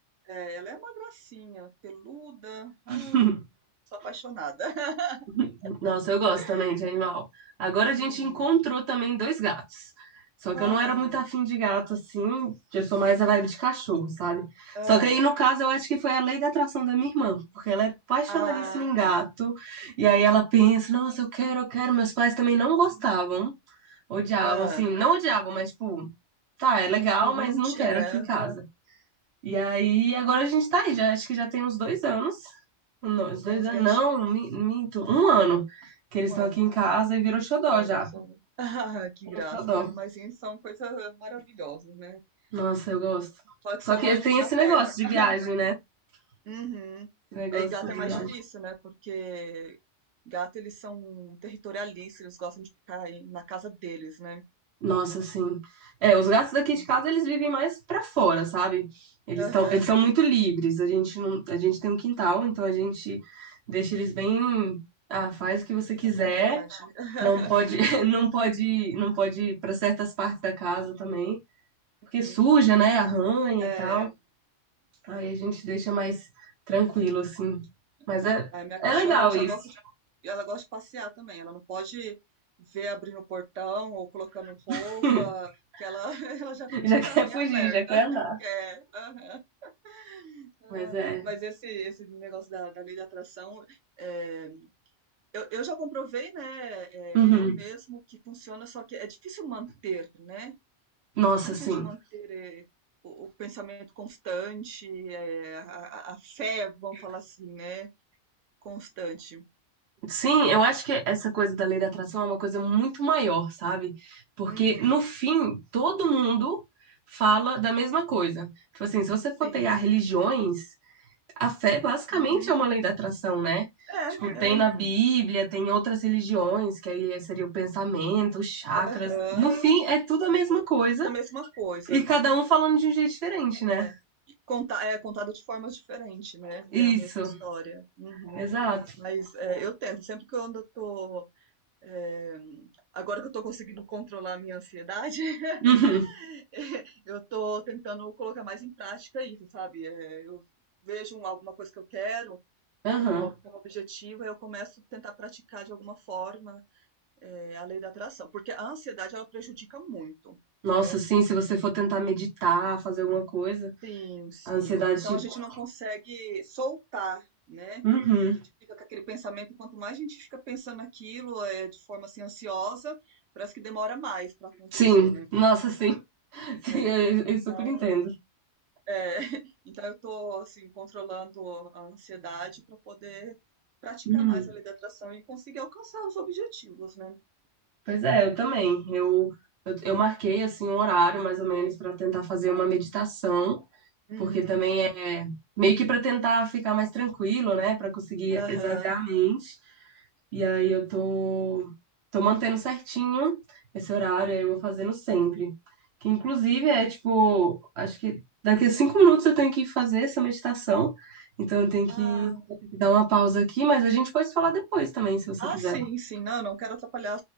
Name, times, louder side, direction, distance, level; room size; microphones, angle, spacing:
voice 1, 0.3-3.4 3.9-5.3 6.3-6.7 8.0-8.5 10.5-11.2 14.7-15.2 18.3-19.2 23.0-23.1 24.4-24.9 27.2-28.6 33.4-34.0 36.3-36.7 37.7-42.2 43.6-45.4 46.5-47.1 47.5-49.8 50.3-54.4 56.7-56.9 59.4-59.9 66.2-67.5 72.2-72.5 73.6-74.1 78.5-79.6 80.2-82.2 82.7-85.5 85.8-91.0 91.2-94.7 95.3-100.6 101.2-102.6 103.0-107.9 108.6-109.4 114.5-115.0 119.4-119.7 122.1-122.6 123.9-124.7 128.7-129.5 131.0-132.0 133.7-133.9 134.5-138.4 139.0-141.3 141.8-150.4 150.8-152.4 153.0-156.6 157.2-160.4 160.7-161.0 163.8-167.8 168.7-175.2 176.7-176.9 177.5-177.9 178.9-183.3 183.8-187.2 194.1-194.6 198.3-199.0 211.9-212.7 215.4-217.2, right 5 dB, 90° right, 1.2 m, -36 dB
voice 2, 2.9-3.4 5.4-7.2 7.6-10.1 10.4-23.5 24.1-26.1 26.6-28.6 29.4-32.4 33.0-38.1 39.5-40.0 42.5-43.3 43.9-45.8 47.3-48.3 54.8-58.9 59.3-64.8 65.1-66.9 67.2-71.4 72.1-74.1 75.1-76.2 76.7-77.6 78.1-78.5 78.8-79.5 84.7-85.3 86.7-88.4 90.7-91.3 97.1-97.6 101.2-101.9 110.0-116.6 117.1-118.5 118.8-120.6 121.4-123.6 124.2-131.1 131.9-133.9 136.5-137.4 138.3-138.9 145.6-146.1 152.8-153.3 160.6-163.7 164.5-165.2 167.8-168.4 174.7-176.0 176.3-178.1 184.1-184.5 187.9-189.3 189.7-193.6 194.2-199.5 200.3-201.7 202.1-203.4 203.7-205.5 206.0-212.3 212.6-215.8, right 6 dB, 65° right, 1.0 m, -25 dB
3.3 x 3.2 x 2.4 m
omnidirectional pair, 1.2 m